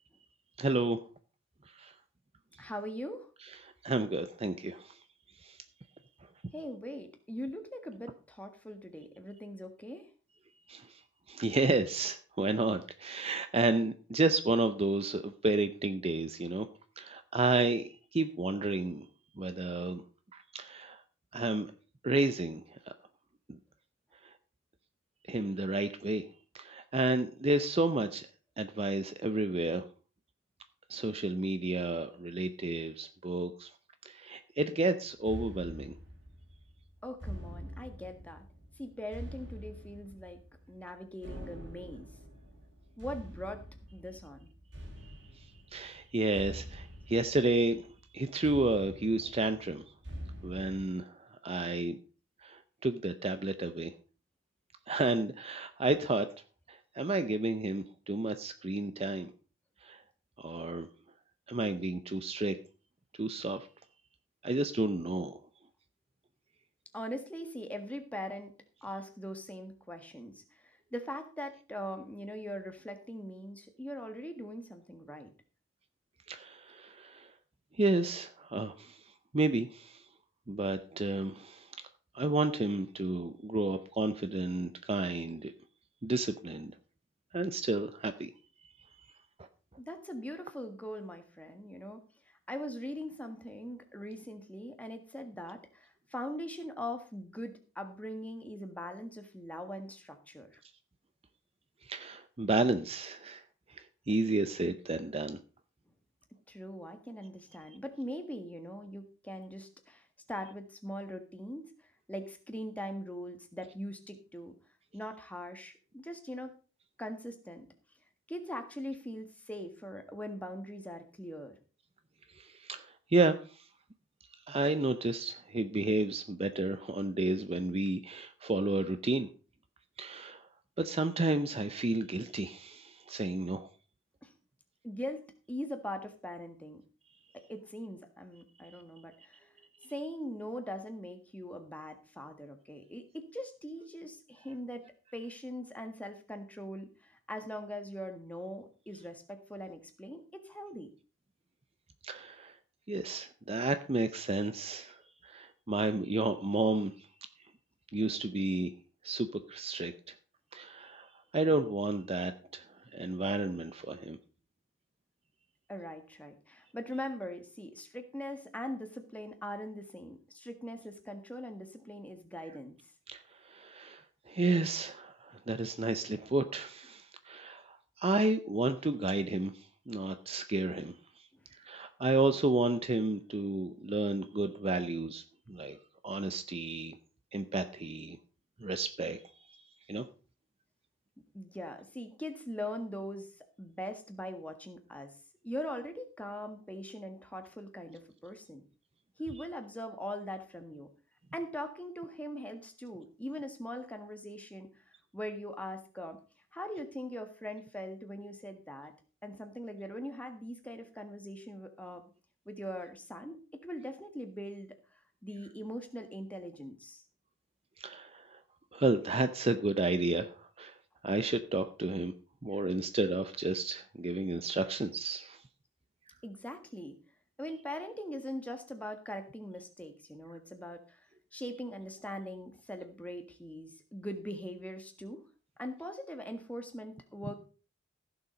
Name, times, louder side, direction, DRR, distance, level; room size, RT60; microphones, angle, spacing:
voice 1, 0.6-1.0 1.7-1.9 3.4-5.0 5.4-5.6 10.7-11.0 11.3-16.7 17.0-19.1 19.4-20.0 20.3-21.0 21.3-21.7 22.0-22.9 23.5-23.6 24.2-24.3 25.3-26.3 26.5-28.3 28.6-29.8 30.9-33.7 34.0-36.0 45.0-45.1 45.7-47.9 48.1-49.8 50.4-52.0 52.4-53.9 54.9-56.3 56.7-59.3 59.8-60.0 60.4-60.9 61.5-62.6 63.2-63.7 64.4-65.4 76.3-77.3 77.8-79.0 79.3-80.0 80.5-81.7 82.1-85.5 86.0-86.7 87.3-88.3 89.4-89.5 101.8-103.4 103.7-105.4 122.4-123.6 124.5-129.3 130.0-130.4 130.8-133.7 152.0-152.5 152.9-157.1 157.9-158.7 159.0-160.2 160.5-162.7 162.9-164.2 173.1-181.0 181.5-185.8 186.0-187.0 187.3-188.2 188.6-189.2 189.5-189.6 189.9-190.1 217.8-218.4 218.7-220.8 221.0-222.1 222.4-225.4, right 2 dB, 30° right, 11 dB, 0.6 m, -32 dB
voice 2, 2.6-3.3 6.5-10.1 37.0-38.4 38.8-40.4 40.7-42.1 43.0-43.6 43.9-44.5 66.9-68.5 68.8-75.3 89.8-92.0 92.5-100.6 106.5-114.5 114.9-116.5 117.0-117.6 118.3-121.5 134.2-134.3 134.8-136.8 137.3-139.5 139.8-144.8 145.1-150.9 165.7-172.8 191.3-193.3 193.6-195.1 195.4-198.6 199.2-200.9 201.3-204.7 205.1-206.2 206.5-208.9 209.2-212.0 212.4-214.7 215.2-217.0 226.2-227.0 227.4-231.1 231.3-235.2 235.6-237.4, equal, 10° left, 6 dB, 1.6 m, -42 dB
sound 1, 35.3-50.9, equal, 70° right, 3.9 m, -46 dB
15.5 x 7.1 x 5.1 m, 0.36 s
head